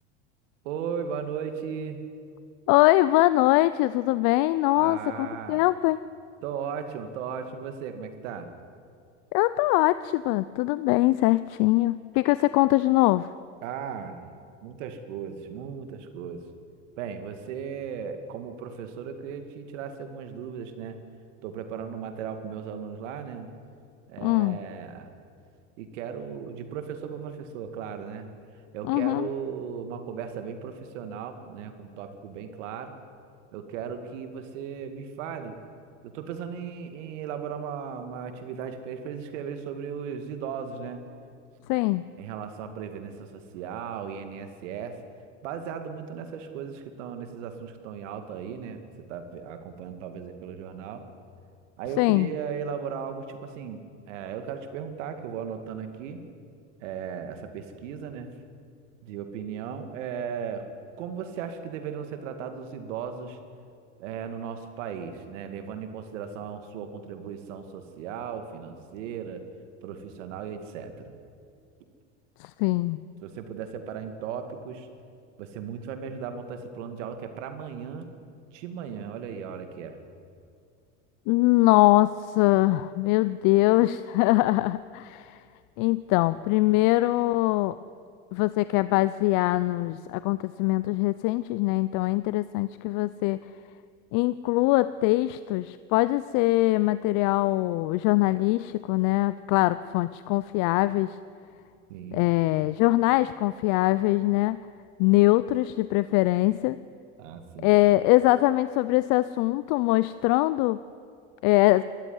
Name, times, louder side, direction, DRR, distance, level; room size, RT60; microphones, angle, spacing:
voice 1, 0.6-2.0 4.8-5.6 6.4-8.5 13.6-14.3 14.6-16.4 17.0-21.0 21.4-23.5 24.1-25.1 25.8-28.3 28.7-32.9 33.5-35.6 36.0-41.0 42.2-45.0 45.4-51.0 51.8-56.2 56.8-58.4 59.0-60.7 61.0-63.4 64.0-69.4 69.8-71.1 73.2-74.9 75.4-78.1 78.5-80.0 101.9-102.3 107.2-107.7, right 7 dB, 80° right, 7 dB, 2.3 m, -36 dB
voice 2, 2.7-6.0 9.3-13.3 24.2-24.6 28.9-29.3 41.7-42.0 52.0-52.3 72.4-73.0 81.3-85.4 85.8-87.8 88.3-93.4 94.1-101.2 102.1-104.6 105.0-106.8 107.6-110.8 111.4-111.8, left 18 dB, 60° left, 15 dB, 0.6 m, -22 dB
20.5 x 13.5 x 9.7 m, 2.3 s
supercardioid pair, 110°, 36 cm